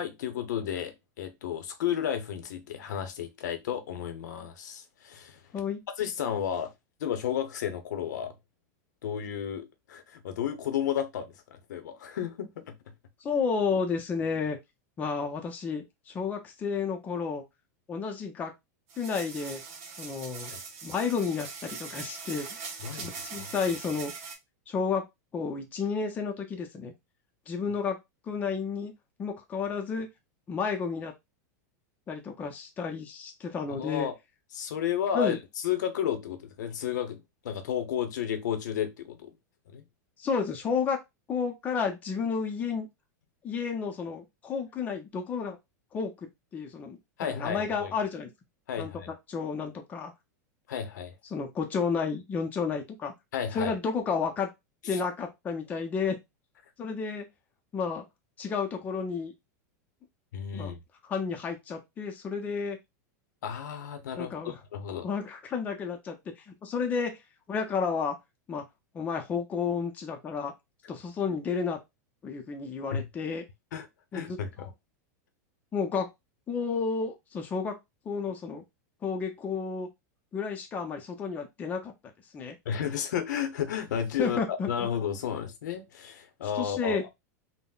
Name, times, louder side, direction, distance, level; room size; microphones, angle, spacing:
voice 1, 0.0-5.4 6.0-6.7 7.0-8.3 9.0-12.7 20.5-20.6 22.8-23.1 23.4-23.5 33.8-34.1 34.5-35.4 35.6-39.3 39.7-39.8 47.2-47.9 48.7-49.1 50.7-51.1 53.3-53.8 54.9-55.0 60.3-60.8 63.4-65.1 72.9-73.0 73.7-73.9 74.1-74.7 82.7-84.4 84.7-87.0, left 9 dB, 85° left, 0.7 m, -32 dB
voice 2, 13.2-14.6 15.0-17.4 17.9-18.5 19.0-19.6 20.0-20.5 20.8-22.5 23.0-24.1 24.7-25.0 25.3-26.9 27.5-28.0 28.3-28.9 29.2-30.1 30.5-31.1 32.1-34.1 35.1-35.4 40.2-41.0 41.3-42.9 43.4-45.6 45.9-46.1 46.5-47.0 47.3-48.3 48.8-48.9 49.3-50.1 51.3-53.1 53.5-54.5 54.9-56.2 56.8-57.2 57.7-58.0 58.4-59.3 60.5-60.7 61.0-62.8 64.2-64.6 65.0-66.2 66.5-67.2 67.5-68.2 68.5-68.6 68.9-70.5 70.9-71.8 72.2-73.4 74.1-74.7 75.7-76.1 76.5-77.7 78.1-78.6 79.0-79.9 80.3-81.9 82.3-82.6 84.2-84.9 86.6-87.1, left 5 dB, 15° left, 0.5 m, -31 dB
sound 1, 18.9-24.3, right 5 dB, 50° right, 0.8 m, -41 dB
3.6 x 2.1 x 2.3 m
supercardioid pair, 160°, 9 cm